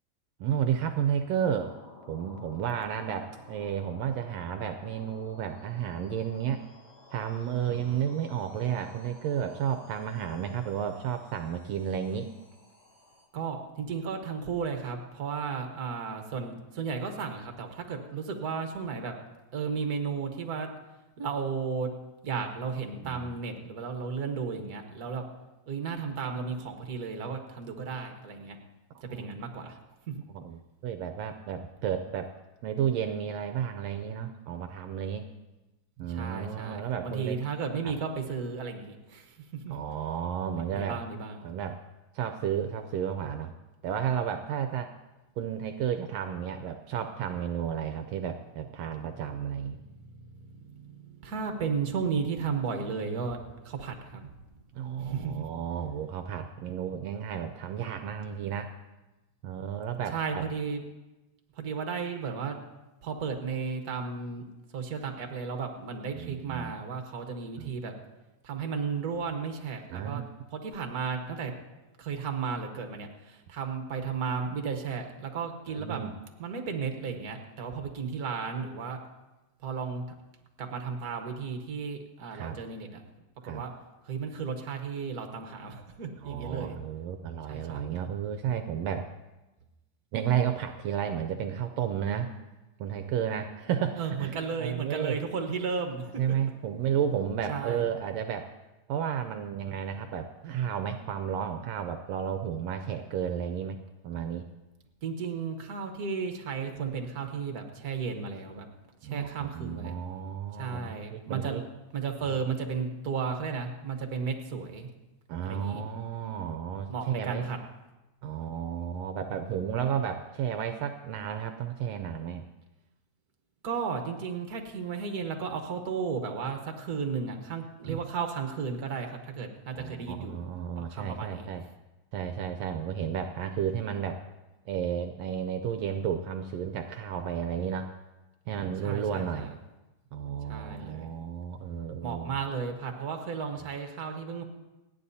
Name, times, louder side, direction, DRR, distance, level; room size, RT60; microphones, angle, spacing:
voice 1, 0.4-1.7 2.1-6.7 7.1-12.3 23.0-23.3 29.1-29.2 30.3-32.3 32.6-35.3 36.0-37.4 37.8-37.9 39.7-41.0 41.4-41.8 42.1-43.6 43.8-44.9 45.4-49.8 54.7-58.7 59.4-60.4 66.1-66.7 67.6-67.7 69.9-70.2 75.7-76.1 82.3-82.6 83.4-83.6 86.2-89.1 90.1-92.3 92.8-94.3 94.6-95.2 96.2-98.5 98.9-103.8 104.0-104.5 109.0-111.6 112.3-112.4 115.3-117.4 118.2-122.5 127.8-128.0 129.7-131.6 132.1-134.2 134.7-137.9 138.5-139.5 140.1-142.4, right 8 dB, 75° right, 8 dB, 1.6 m, -32 dB
sound 1, 1.2-13.3, left 2 dB, 25° left, 1.7 m, -54 dB
voice 2, 7.7-8.0 13.3-19.1 19.5-20.7 21.2-21.9 22.2-25.2 25.7-28.6 29.0-29.8 36.1-39.7 40.7-41.4 49.7-54.3 55.0-55.5 60.1-60.8 61.5-62.6 63.0-64.5 64.7-67.9 68.4-70.2 70.5-71.5 72.0-76.0 76.4-79.0 79.6-80.0 80.6-83.0 83.4-83.7 84.0-86.8 87.5-87.8 94.0-96.3 97.5-97.8 105.0-108.7 109.0-110.0 110.6-111.6 111.9-114.9 115.4-115.8 116.9-117.6 123.6-130.4 130.8-131.5 138.8-139.5 140.5-141.1 142.0-144.4, right 5 dB, 55° right, 5 dB, 1.0 m, -34 dB
29.0 x 10.0 x 2.7 m, 1.1 s
omnidirectional pair, 3.3 m